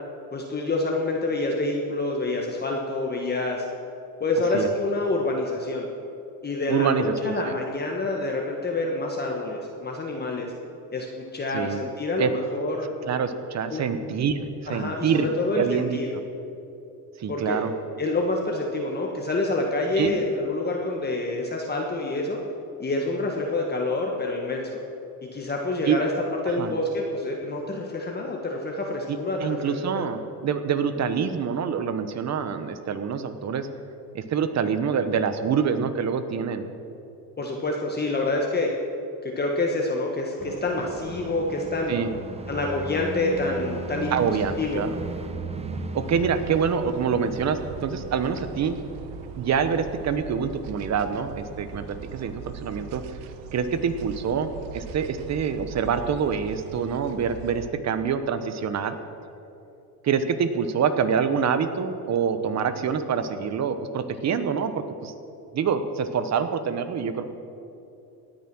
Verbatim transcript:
pues tú yo solamente veías vehículos, veías asfalto, veías, pues ahora sí que Sí. una urbanización. Y de la noche a Urbanización, la sí. mañana, de repente ver más árboles, más animales, escuchar, Sí. sentir a lo Eh, mejor claro, escuchar, un sentir, ajá, sobre sentir, todo el qué bien dicho. sentir, Sí, claro. porque es lo más perceptivo, ¿no? Que sales a la Sí. calle, en un lugar donde es asfalto y eso, y es un reflejo de calor, pero inmenso. Y quizá, pues, llegar a esta Y parte de un ajá. bosque, pues, eh, no te refleja nada, te refleja Y frescura, e te refleja incluso de de brutalismo, ¿no? Lo lo mencionan, este, algunos autores, este brutalismo de de las urbes, ¿no? Que luego tienen. Por supuesto, sí, la verdad es que que creo que es eso, ¿no? Que es que es tan masivo, que es tan Sí. tan agobiante, tan tan Agobiante, impositivo. claro. Okey, mira, qué bueno, o como lo mencionas. Entonces, al menos a ti, ya al ver este cambio que hubo en tu comunidad, ¿no? Este, que me platicas en tu fraccionamiento, ¿crees que te impulsó este este observar todo esto, ¿no? Ver ver este cambio, transicionar? ¿Crees que te impulsó a cambiar algún hábito o tomar acciones para seguirlo, pues, protegiendo, no? Porque, pues, digo, se esforzaron por tenerlo y yo creo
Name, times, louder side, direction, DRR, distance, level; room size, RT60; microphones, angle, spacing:
voice 1, 0.3-3.6 4.2-5.9 6.4-10.5 10.9-12.9 13.7-13.8 14.7-16.1 17.3-17.6 18.0-22.4 22.8-24.8 25.2-26.1 26.4-30.1 37.4-38.7 39.2-42.0 42.5-44.8, left 2 dB, 25° left, 0 dB, 1.4 m, -27 dB
voice 2, 6.7-7.5 11.5-11.8 12.2-12.3 13.1-15.3 15.6-16.0 17.2-17.7 20.0-20.2 25.9-26.0 26.4-26.7 29.1-33.7 34.1-36.6 41.9-42.1 44.1-44.9 45.9-48.8 49.4-53.0 53.5-59.0 60.0-65.1 65.5-67.3, right 6 dB, 40° right, 10 dB, 1.0 m, -26 dB
sound 1, 40.4-53.1, right 3 dB, 15° right, 0.7 m, -39 dB
sound 2, 46.0-57.7, right 7 dB, 75° right, 1.1 m, -41 dB
18.0 x 9.5 x 6.1 m, 2.8 s
cardioid pair, 125°, 42 cm